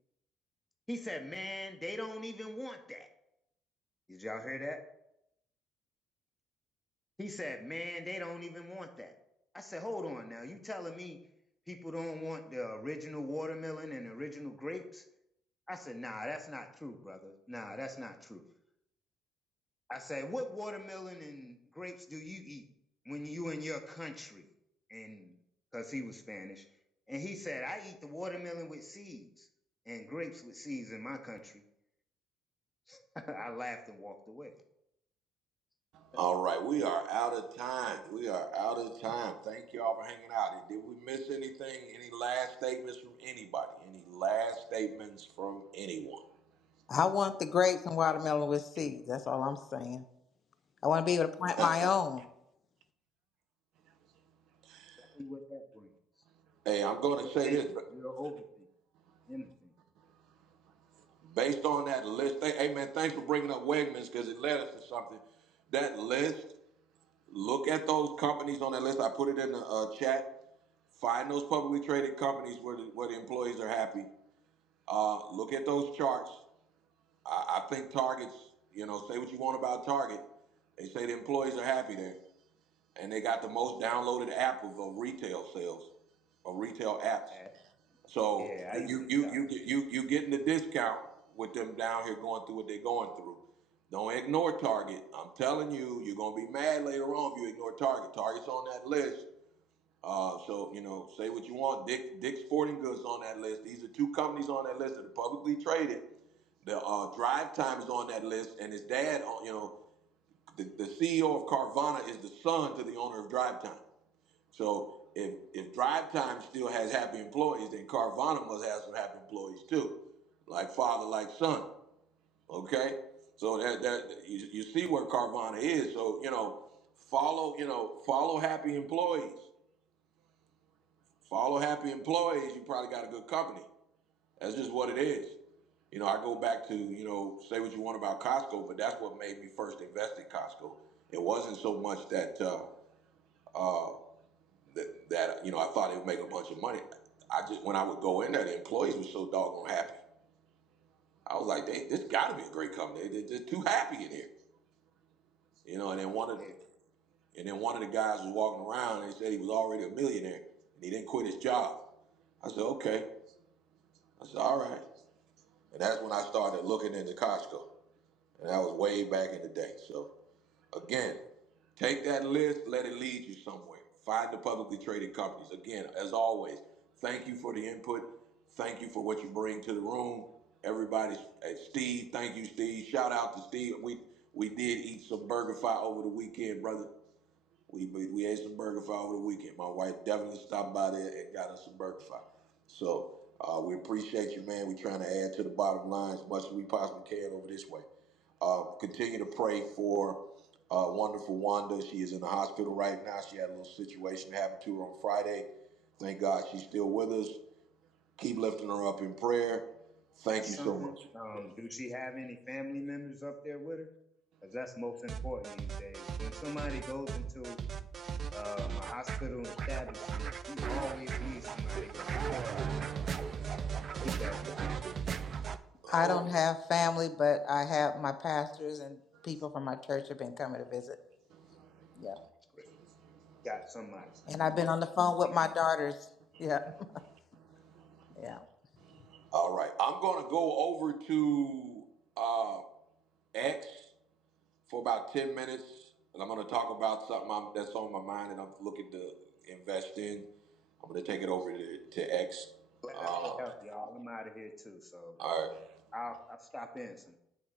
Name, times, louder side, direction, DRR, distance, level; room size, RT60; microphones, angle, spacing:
voice 1, 0.9-3.1 4.1-4.8 7.2-9.1 9.5-11.2 11.7-15.0 15.7-18.4 19.9-22.7 23.0-24.5 24.9-25.4 25.7-26.6 27.1-29.5 29.9-31.6 32.9-33.0 33.3-34.5 55.0-55.9 57.2-57.6 57.9-58.7 59.3-59.7 87.3-87.5 88.4-88.9 89.2-89.4 155.9-156.5 210.3-213.9 214.4-217.6 218.3-222.6 223.6-223.7 224.0-224.6 232.5-232.7 233.4-234.7 252.8-255.6 255.9-257.2, left 1 dB, 10° left, 5 dB, 1.0 m, -42 dB
voice 2, 36.1-46.2 51.6-51.9 54.7-55.0 56.7-57.7 61.2-65.2 65.7-66.4 67.3-70.2 71.0-74.1 74.9-76.4 77.2-78.4 78.7-80.2 80.8-82.1 83.0-85.8 86.4-87.4 88.1-91.0 91.3-93.4 93.9-99.2 100.0-106.0 106.6-109.7 110.6-113.8 114.5-114.8 115.2-119.9 120.5-121.6 122.5-122.9 123.4-126.5 127.1-129.4 131.3-133.6 134.4-135.3 135.9-140.7 141.1-142.7 143.5-144.0 144.7-146.8 147.3-149.9 151.3-154.3 155.7-156.4 157.3-160.4 160.8-161.8 162.4-163.0 164.2-164.8 165.7-167.6 168.4-170.1 170.7-171.2 171.8-173.8 174.1-176.6 177.0-178.0 178.6-180.2 180.6-184.0 184.3-186.9 187.7-192.2 192.7-193.0 193.4-197.8 198.4-200.1 200.7-205.4 206.0-207.4 208.2-209.6 210.2-210.9 225.8-226.2 231.5-231.6 233.0-233.1 239.1-241.8 242.2-242.6 243.3-243.8 244.7-245.8 246.1-249.1 249.5-250.2 250.8-252.5 252.9-253.4 255.2-255.6, right 8 dB, 75° right, 9 dB, 0.7 m, -34 dB
voice 3, 46.9-50.0 50.8-52.2 225.9-229.0 229.2-231.0 232.0-232.2 234.3-236.0 236.4-236.6 238.2-238.4, left 6 dB, 45° left, 12 dB, 0.6 m, -31 dB
sound 1, 215.1-225.6, right 7 dB, 45° right, 0.4 m, -37 dB
8.4 x 3.6 x 5.0 m, 0.78 s
cardioid pair, 115°, 0 cm